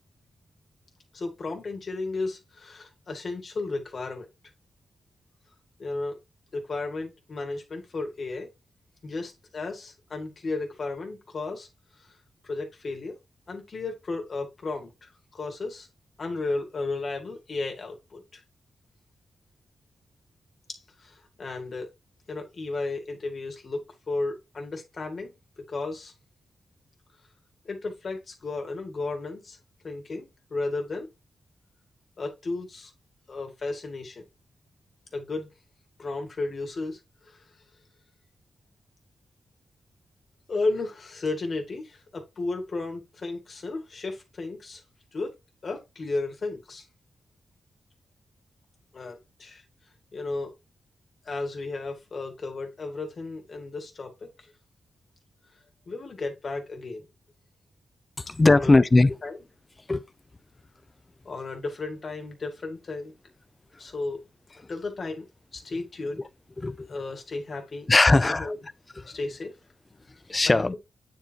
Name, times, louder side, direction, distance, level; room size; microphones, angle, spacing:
voice 1, 1.1-4.3 5.8-6.2 6.5-8.5 9.0-11.7 12.0-12.2 12.4-13.2 13.5-15.9 16.2-18.4 20.7-21.9 22.3-25.3 25.6-26.1 27.6-29.6 29.8-31.1 32.2-32.9 33.3-34.3 35.1-35.5 36.0-37.4 40.5-44.8 45.1-45.4 45.6-46.9 48.9-49.6 50.1-50.5 51.2-54.5 55.9-57.1 58.3-58.8 59.2-59.4 61.2-63.1 63.8-64.2 64.7-65.3 65.5-66.2 66.9-67.9 68.2-68.6 69.1-69.5 70.5-70.8, left 3 dB, 40° left, 2.1 m, -34 dB
voice 2, 58.4-59.2 59.9-60.0 66.6-66.9 67.9-68.5 70.3-70.7, left 2 dB, 20° left, 0.4 m, -19 dB
9.1 x 4.5 x 2.9 m
wide cardioid pair, 155°, 0 cm